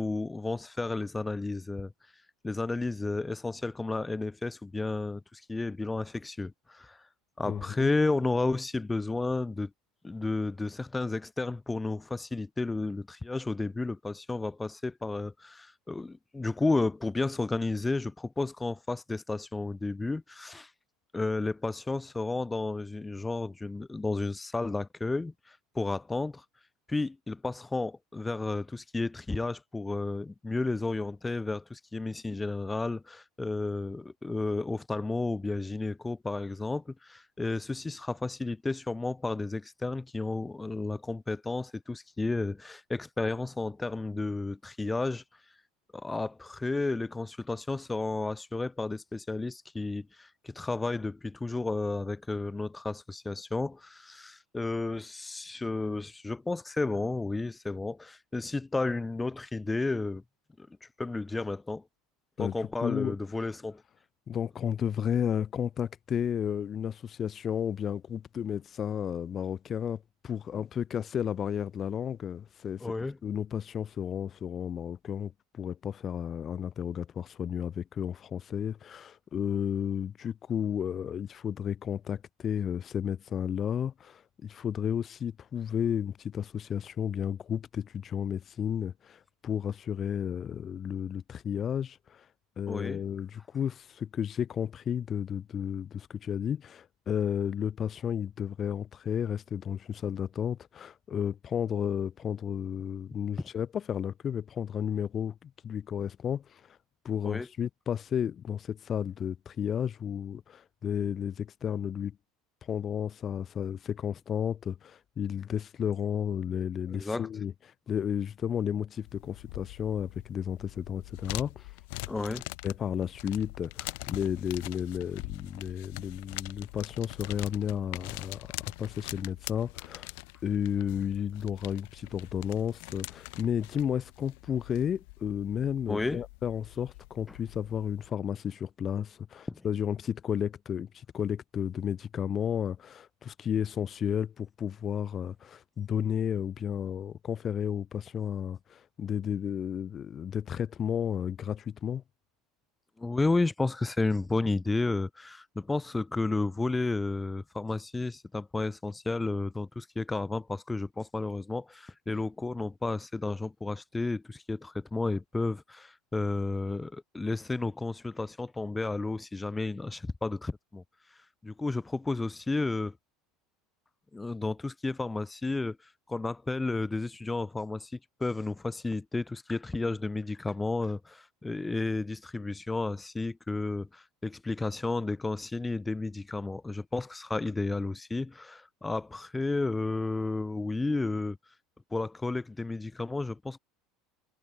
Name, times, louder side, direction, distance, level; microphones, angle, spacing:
voice 1, 0.0-1.9 2.4-7.0 7.4-9.7 10.0-20.7 21.1-26.4 26.9-45.2 45.9-60.2 60.6-60.7 61.0-61.8 62.4-63.8 72.8-73.2 92.7-93.0 107.2-107.5 116.9-117.3 122.1-122.5 135.9-136.2 139.5-139.6 153.0-170.8 171.4-172.9 174.1-175.8 176.1-191.4 191.9-193.6, left 3 dB, 10° left, 0.6 m, -32 dB
voice 2, 7.5-7.9 62.4-63.2 64.3-72.9 73.2-92.3 92.6-106.8 107.0-112.2 112.6-117.5 117.9-121.7 122.6-130.1 130.4-152.0, left 8 dB, 30° left, 0.9 m, -32 dB
sound 1, 119.0-138.1, left 30 dB, 75° left, 1.4 m, -43 dB
supercardioid pair, 140°, 0 cm